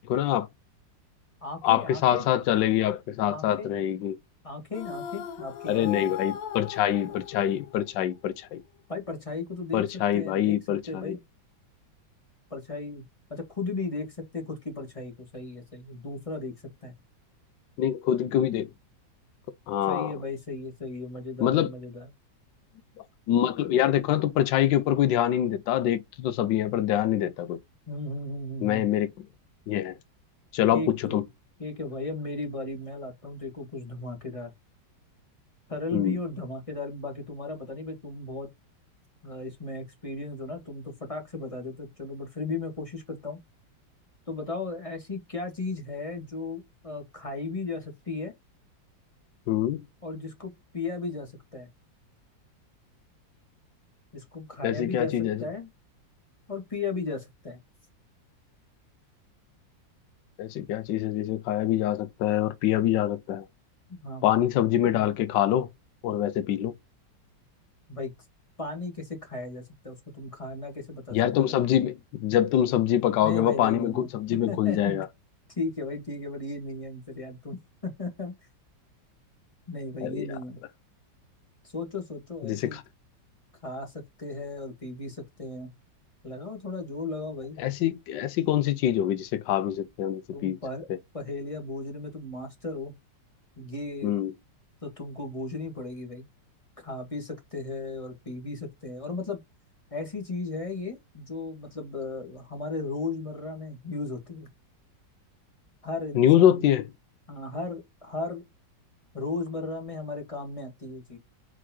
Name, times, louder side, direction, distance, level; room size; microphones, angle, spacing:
voice 1, 0.1-0.5 1.6-4.2 5.7-8.6 9.7-11.2 17.8-18.7 19.7-20.1 21.4-21.7 23.3-27.6 28.6-29.1 29.7-30.0 30.5-31.2 35.9-36.2 49.5-49.9 54.6-55.4 60.4-63.4 64.2-65.7 66.0-66.7 71.1-75.1 80.0-80.4 82.4-82.8 87.6-90.6 94.0-94.3 106.1-106.9, left 11 dB, 80° left, 1.3 m, -25 dB
voice 2, 1.4-2.3 3.3-3.8 4.4-6.1 8.9-9.8 10.1-10.6 10.8-11.2 12.5-13.0 13.3-16.5 16.8-16.9 19.9-22.1 27.9-28.9 30.7-31.2 31.6-34.5 35.7-38.5 39.2-43.4 44.3-48.3 50.0-51.7 54.1-55.1 55.4-55.7 56.5-57.6 63.9-64.4 67.9-68.1 68.6-71.6 73.2-75.0 75.6-78.3 79.7-80.6 81.7-82.8 83.6-85.7 86.2-87.6 90.3-90.9 91.1-92.9 93.6-94.1 94.8-96.2 96.8-99.4 99.9-104.5 105.8-106.7 107.3-108.4 109.1-111.2, left 3 dB, 20° left, 1.3 m, -35 dB
sound 1, 4.7-8.1, left 10 dB, 60° left, 1.0 m, -38 dB
4.7 x 4.0 x 2.8 m
omnidirectional pair, 2.0 m